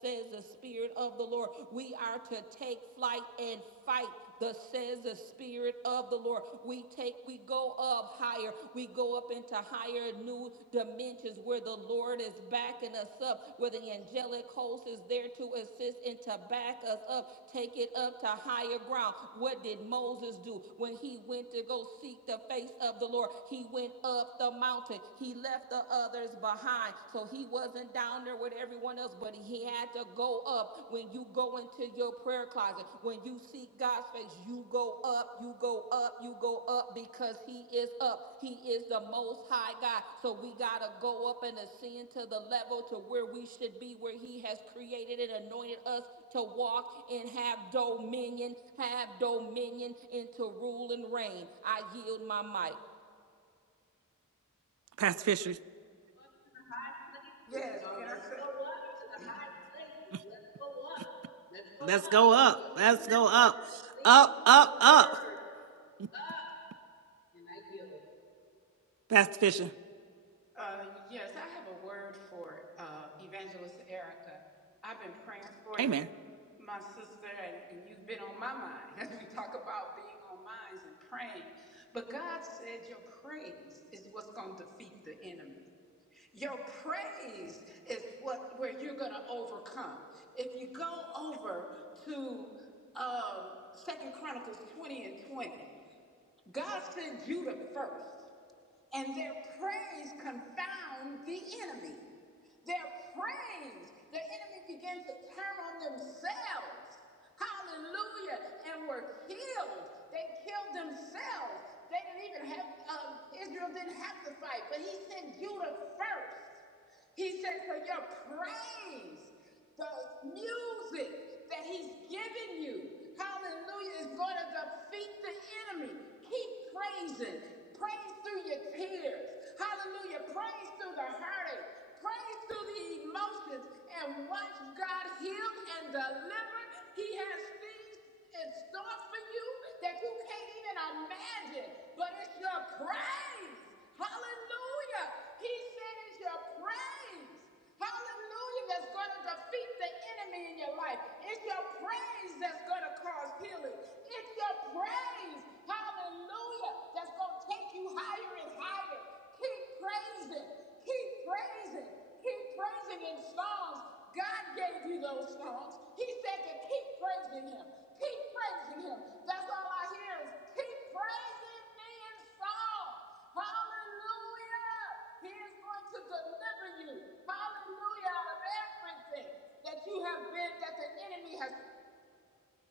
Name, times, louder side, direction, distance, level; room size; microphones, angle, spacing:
voice 1, 0.0-4.1 4.4-46.0 46.3-52.8, right 4 dB, 40° right, 0.7 m, -37 dB
voice 2, 55.0-55.6 61.8-63.5 64.0-65.1 66.0-66.1 69.1-69.7 75.8-76.1, right 9 dB, 85° right, 0.4 m, -23 dB
voice 3, 56.2-61.0 61.5-63.5 64.0-65.3 66.1-66.4 67.3-68.0, equal, 50° left, 3.7 m, -44 dB
voice 4, 57.5-58.4 59.2-59.3 70.5-74.4 74.8-76.1 76.6-85.6 86.1-92.7 92.9-95.6 96.5-98.1 98.9-102.0 102.6-106.8 107.4-111.6 111.9-116.4 116.9-121.2 121.5-122.9 123.2-131.7 132.0-138.0 138.3-141.7 142.0-143.7 143.9-147.4 147.8-159.0 159.3-160.5 160.8-161.9 162.2-163.8 164.1-167.7 168.0-173.0 173.3-179.3 179.6-181.6, right 1 dB, ahead, 2.1 m, -42 dB
24.0 x 19.5 x 5.9 m
head